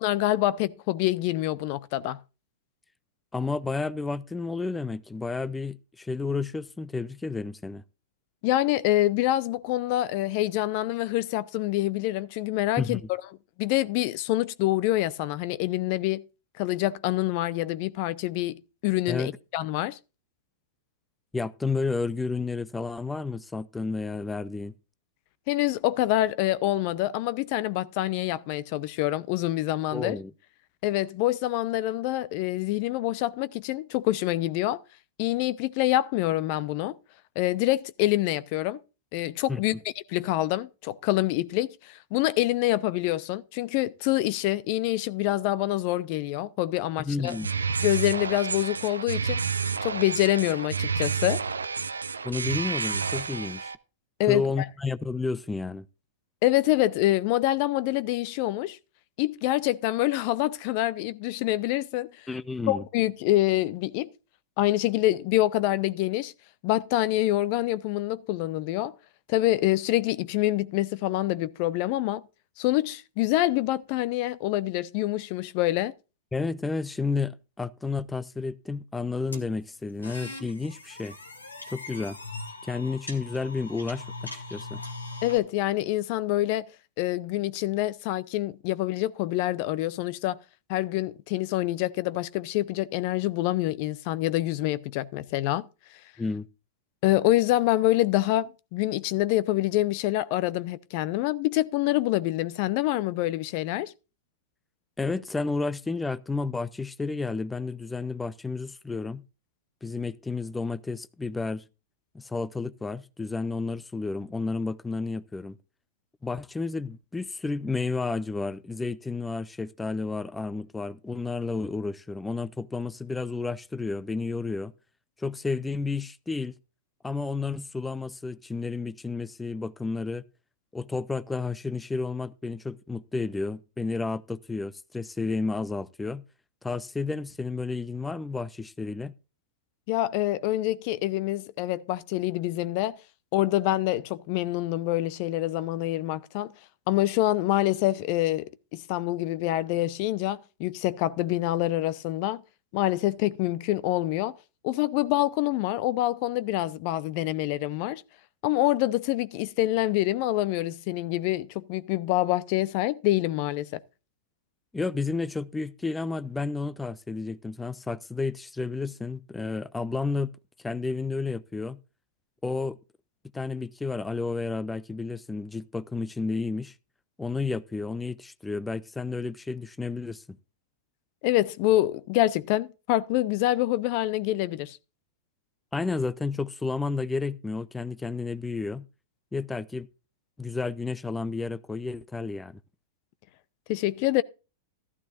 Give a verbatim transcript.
Bunlar galiba pek hobiye girmiyor bu noktada. Ama bayağı bir vaktin mi oluyor demek ki? Bayağı bir şeyle uğraşıyorsun. Tebrik ederim seni. Yani e, biraz bu konuda e, heyecanlandım ve hırs yaptım diyebilirim. Çünkü Hı merak hı. ediyorum. Bir de bir sonuç doğuruyor ya sana. Hani elinde bir kalacak anın var ya da bir parça bir ürünün Evet. eşyan var. Yaptığın böyle örgü ürünleri falan var mı sattığın veya verdiğin? Henüz o kadar e, olmadı ama bir tane battaniye yapmaya çalışıyorum uzun bir zamandır. Oo. Evet, boş zamanlarımda e, zihnimi boşaltmak için çok hoşuma gidiyor. İğne iplikle yapmıyorum ben bunu. E, direkt elimle yapıyorum. E, Hı çok hı. büyük bir iplik aldım. Çok kalın bir iplik. Bunu elinle yapabiliyorsun. Çünkü tığ işi, iğne işi biraz daha bana zor geliyor. Hobi amaçlı. Hmm. Gözlerim de biraz bozuk olduğu için çok beceremiyorum açıkçası. Bunu bilmiyordum. Çok ilginç. Tığ Evet. olmadan yapabiliyorsun yani. Evet evet e, modelden modele değişiyormuş. İp gerçekten böyle halat kadar bir ip düşünebilirsin. Hmm. Çok büyük e, bir ip. Aynı şekilde bir o kadar da geniş. Battaniye, yorgan yapımında kullanılıyor. Tabii e, sürekli ipimin bitmesi falan da bir problem ama sonuç güzel bir battaniye olabilir. Yumuş yumuş böyle. Evet, evet, şimdi aklımda tasvir ettim. Anladın demek istediğin. Evet, ilginç bir şey. Çok güzel. Kendin için güzel bir uğraş açıkçası. Evet yani insan böyle e, gün içinde sakin yapabilecek hobiler de arıyor. Sonuçta her gün tenis oynayacak ya da başka bir şey yapacak enerji bulamıyor insan ya da yüzme yapacak mesela. Hmm. E, o yüzden ben böyle daha gün içinde de yapabileceğim bir şeyler aradım hep kendime. Bir tek bunları bulabildim. Sende var mı böyle bir şeyler? Evet, sen uğraş deyince aklıma bahçe işleri geldi. Ben de düzenli bahçemizi suluyorum. Bizim ektiğimiz domates, biber, salatalık var. Düzenli onları suluyorum. Onların bakımlarını yapıyorum. Bahçemizde bir sürü meyve ağacı var. Zeytin var, şeftali var, armut var. Bunlarla uğraşıyorum. Onların toplaması biraz uğraştırıyor, beni yoruyor. Çok sevdiğim bir iş değil. Ama onların sulaması, çimlerin biçilmesi, bakımları, o toprakla haşır neşir olmak beni çok mutlu ediyor. Beni rahatlatıyor, stres seviyemi azaltıyor. Tavsiye ederim. Senin böyle ilgin var mı bahçe işleriyle? Ya e, önceki evimiz evet bahçeliydi bizim de. Orada ben de çok memnundum böyle şeylere zaman ayırmaktan. Ama şu an maalesef e, İstanbul gibi bir yerde yaşayınca yüksek katlı binalar arasında maalesef pek mümkün olmuyor. Ufak bir balkonum var. O balkonda biraz bazı denemelerim var. Ama orada da tabii ki istenilen verimi alamıyoruz. Senin gibi çok büyük bir bağ bahçeye sahip değilim maalesef. Yok, bizim de çok büyük değil ama ben de onu tavsiye edecektim sana. Saksıda yetiştirebilirsin. Ee, ablam da kendi evinde öyle yapıyor. O bir tane bitki var, aloe vera, belki bilirsin. Cilt bakımı için de iyiymiş. Onu yapıyor, onu yetiştiriyor. Belki sen de öyle bir şey düşünebilirsin. Evet, bu gerçekten farklı, güzel bir hobi haline gelebilir. Aynen, zaten çok sulaman da gerekmiyor. O kendi kendine büyüyor. Yeter ki güzel güneş alan bir yere koy, yeterli yani. Teşekkür ederim.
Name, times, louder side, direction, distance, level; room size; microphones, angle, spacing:
voice 1, 0.0-2.2 8.4-13.2 13.6-16.2 16.6-20.0 25.5-30.2 30.8-34.8 35.2-37.0 37.4-38.8 39.1-39.8 40.1-47.4 47.8-49.4 49.8-51.4 54.2-54.6 56.4-58.8 59.2-62.3 62.7-64.1 64.6-66.3 66.6-68.9 69.3-72.2 72.6-75.9 85.2-86.6 87.0-90.4 90.7-95.7 97.0-103.9 139.9-143.0 143.3-146.5 146.9-152.4 152.7-154.4 154.6-158.0 158.4-163.8 181.2-184.8 193.7-194.2, left 16 dB, 50° left, 0.7 m, -26 dB
voice 2, 3.3-7.8 12.8-13.1 19.1-19.3 21.3-24.7 29.9-30.3 39.5-39.8 47.0-47.5 52.2-53.7 54.3-55.9 62.3-62.8 76.3-81.1 81.7-82.2 82.6-84.8 96.2-96.5 105.0-109.2 109.8-111.6 112.1-115.6 116.2-124.7 125.2-126.5 127.0-130.2 130.7-136.2 136.6-139.1 164.7-170.3 170.6-171.8 172.4-172.8 173.3-176.7 177.2-180.2 185.7-188.8 189.3-189.9 190.4-192.6, left 4 dB, 10° left, 0.6 m, -31 dB
sound 1, 47.2-53.8, right 5 dB, 80° right, 0.6 m, -30 dB
sound 2, 79.3-85.4, left 2 dB, 90° left, 2.7 m, -40 dB
14.5 x 13.5 x 2.5 m
figure-of-eight pair, 100°, 0 cm